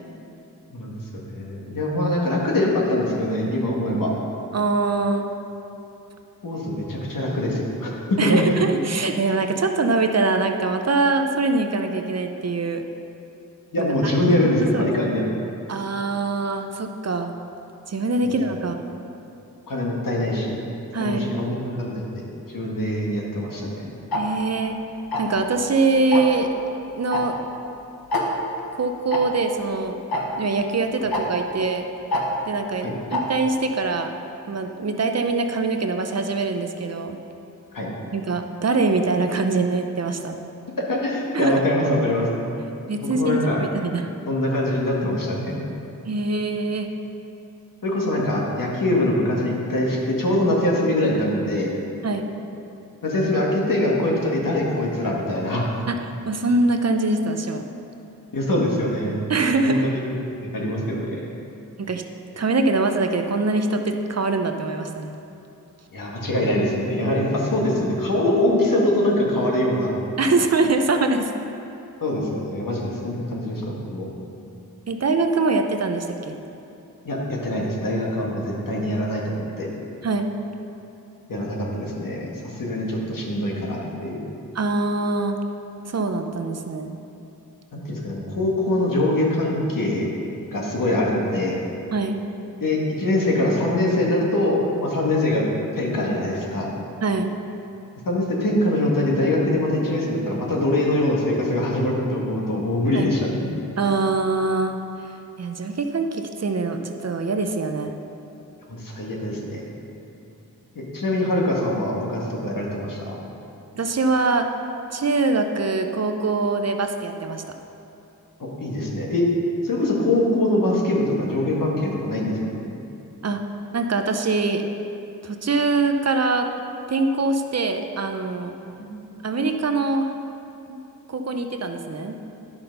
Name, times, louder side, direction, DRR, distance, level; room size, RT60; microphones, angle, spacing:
voice 1, 0.7-4.1 6.4-8.4 13.7-15.2 18.2-18.6 19.7-20.6 21.0-22.1 22.5-23.7 32.8-32.9 37.7-37.9 40.9-42.3 43.1-43.6 44.3-45.6 47.8-51.7 53.0-55.7 58.3-59.2 59.6-60.0 60.4-61.1 65.9-69.9 72.0-74.1 77.1-79.7 81.3-84.2 87.7-90.1 90.5-91.6 92.6-95.4 95.7-96.7 98.1-103.4 108.7-109.6 110.8-113.2 118.6-119.3 119.6-122.6 128.8-129.1, left 1 dB, 65° left, -2 dB, 1.9 m, -23 dB
voice 2, 4.5-5.3 8.2-12.8 13.8-14.4 14.7-14.9 15.7-17.3 17.9-18.8 20.9-21.3 24.1-24.8 25.2-26.5 27.0-27.4 28.8-30.0 30.4-31.9 32.5-34.2 34.5-37.2 38.1-40.4 41.3-41.6 42.9-44.1 46.1-46.9 52.0-52.3 55.9-56.0 56.3-57.6 59.3-59.9 61.8-62.0 62.4-65.1 70.2-71.3 74.9-76.3 80.0-80.3 84.5-85.4 85.8-87.0 91.9-92.2 97.0-97.3 102.9-103.1 103.8-104.8 105.4-107.9 113.8-114.5 114.9-117.4 123.2-123.4 123.7-124.6 125.2-126.5 126.9-128.5 129.2-130.1 130.7-130.8 131.1-132.2, right 3 dB, 45° right, 5 dB, 0.7 m, -23 dB
Tick-tock, 24.1-24.2 25.1-25.4 26.1-26.4 27.1-27.2 27.5-27.6 28.1-28.2 29.1-29.2 30.1-30.2 31.1-31.2 32.1-32.2 33.1-33.2, left 2 dB, 85° left, 1.2 m, -24 dB
10.5 x 5.9 x 5.4 m, 2.8 s
cardioid pair, 70°, 35 cm